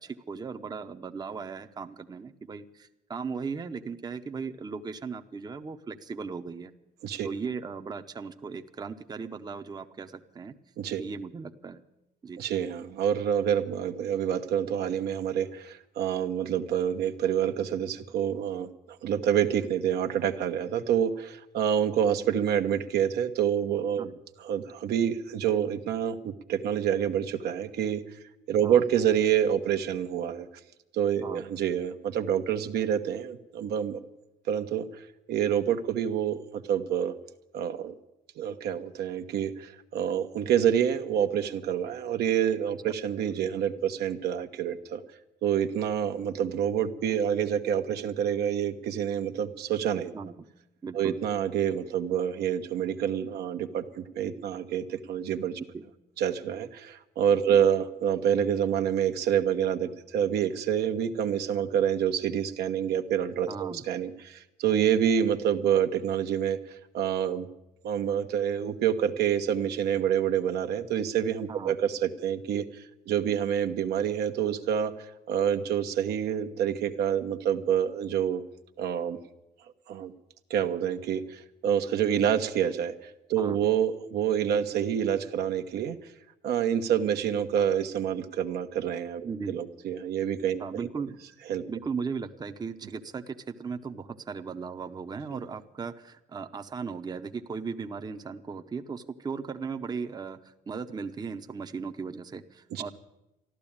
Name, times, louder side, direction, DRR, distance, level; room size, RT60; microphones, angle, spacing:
voice 1, 0.0-6.7 7.2-10.5 11.0-11.8 12.2-12.4 24.0-24.2 28.6-28.8 31.2-31.4 50.1-50.3 50.8-51.2 55.7-55.8 57.5-57.6 63.5-63.8 71.5-71.8 83.4-83.6 89.2-89.6 90.6-91.2 91.7-102.9, right 5 dB, 25° right, 6 dB, 0.8 m, -37 dB
voice 2, 12.4-24.1 24.4-28.0 28.5-30.5 30.9-34.0 34.5-34.9 35.3-37.1 37.5-37.9 38.4-45.0 45.4-50.1 50.9-55.6 56.2-67.5 67.8-74.9 75.3-78.4 78.8-79.2 79.9-80.1 80.5-86.1 86.4-90.9 91.5-91.6 102.7-102.8, right 9 dB, 75° right, 7 dB, 1.1 m, -27 dB
14.0 x 11.5 x 8.7 m, 0.93 s
cardioid pair, 110°, 17 cm